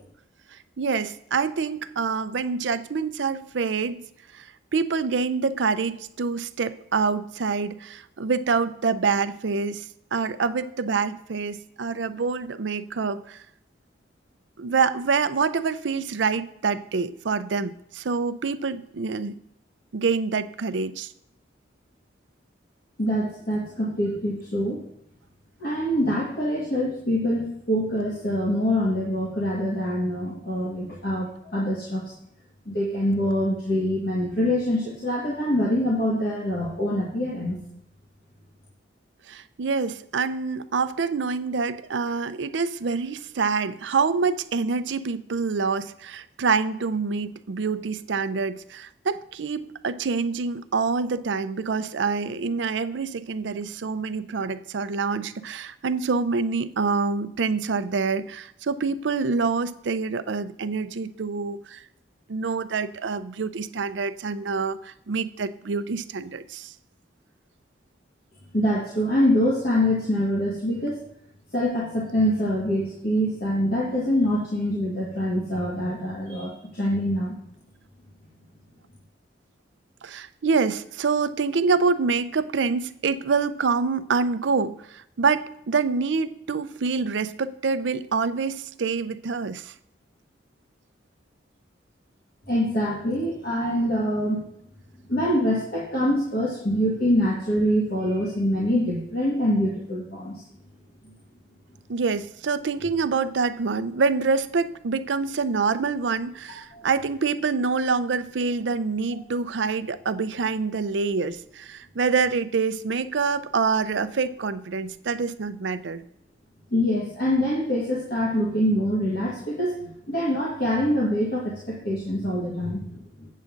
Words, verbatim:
Yes, I think uh, when judgments are fades, people gain the courage to step outside without the bare face or uh, with the bare face or a bold makeup, where, where, whatever feels right that day for them. So people uh, gain that courage. That's that's completely true. And that courage helps people focus uh, more on their work rather than uh, uh, like uh, other stuffs. They can work, dream, and relationships rather than worrying about their uh, own appearance. Yes, and after knowing that, uh, it is very sad how much energy people lost trying to meet beauty standards that keep uh, changing all the time because uh, in uh, every second there is so many products are launched and so many um, trends are there. So people lost their uh, energy to know that uh, beauty standards and uh, meet that beauty standards. That's true, and those standards never rest because self-acceptance uh, gives peace, and that doesn't not change with the trends uh, that are uh, trending now. Yes, so thinking about makeup trends, it will come and go, but the need to feel respected will always stay with us. Exactly, and um when respect comes first, beauty naturally follows in many different and beautiful forms. Yes, so thinking about that one, when respect becomes a normal one, I think people no longer feel the need to hide uh, behind the layers, whether it is makeup or uh, fake confidence, that does not matter. Yes, and then faces start looking more relaxed because they're not carrying the weight of expectations all the time.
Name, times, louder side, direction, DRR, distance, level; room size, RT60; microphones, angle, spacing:
voice 1, 0.8-4.0 4.3-4.5 4.7-9.8 10.1-13.4 14.6-19.4 19.9-21.1 39.3-61.8 62.3-66.7 80.0-89.7 101.9-116.0, right 4 dB, 75° right, 13 dB, 0.5 m, -26 dB
voice 2, 23.0-24.8 25.6-32.0 32.7-37.6 68.5-71.0 71.5-77.3 92.5-94.4 95.1-100.4 101.0-101.1 106.7-106.9 116.7-123.3, equal, 55° left, -5 dB, 1.9 m, -25 dB
8.4 x 7.4 x 3.8 m, 0.77 s
head